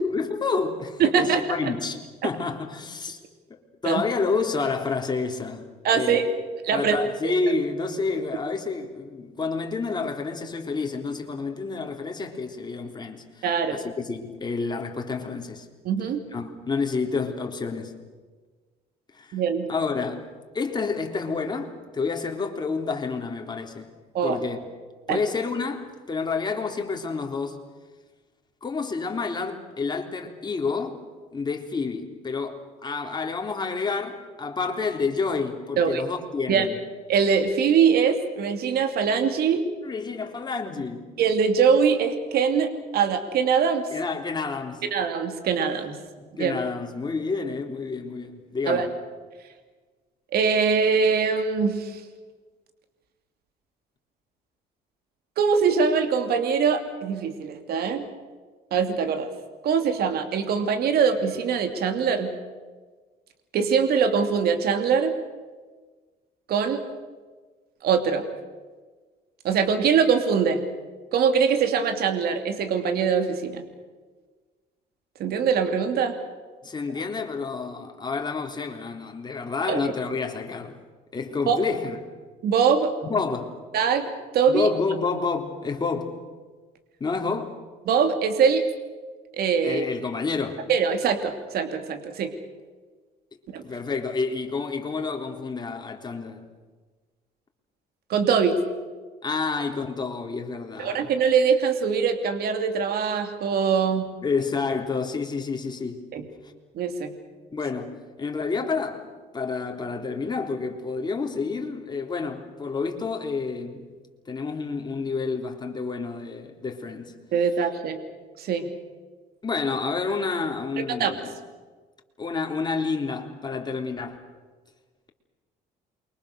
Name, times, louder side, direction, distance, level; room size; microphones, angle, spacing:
voice 1, 0.1-3.2 3.8-6.3 6.7-13.4 13.7-15.7 16.3-17.9 19.1-19.4 19.7-20.3 20.5-23.9 24.2-24.6 25.1-27.6 28.6-31.0 31.3-36.8 39.8-41.1 43.9-44.8 46.3-48.9 76.6-80.8 81.1-82.0 83.1-83.6 84.5-86.2 87.0-87.6 89.6-90.7 93.6-96.5 99.2-101.1 104.2-106.1 107.5-113.9 114.3-117.1 119.4-121.4 122.2-124.2, left 4 dB, 25° left, 3.7 m, -29 dB
voice 2, 1.0-1.7 3.9-4.0 5.8-6.2 6.7-7.0 13.4-13.8 15.8-16.2 19.3-19.7 24.1-24.4 25.1-25.2 35.8-36.0 36.5-36.7 37.1-39.6 41.2-43.8 44.8-46.0 46.4-46.6 48.7-48.9 50.3-52.0 55.4-58.0 58.7-59.3 59.6-62.3 63.5-65.1 66.5-66.8 67.8-68.2 69.4-70.6 71.1-73.6 75.2-76.2 79.7-79.8 81.5-81.6 82.4-82.9 83.7-84.0 84.3-84.7 87.9-88.6 89.3-89.8 90.7-92.3 93.5-93.6 98.1-98.6 100.8-104.1 106.1-106.2 106.8-107.1 117.3-118.0 118.4-118.7 120.8-121.1, right 6 dB, 65° right, 2.8 m, -22 dB
28.5 x 24.0 x 6.7 m
cardioid pair, 110°, 17 cm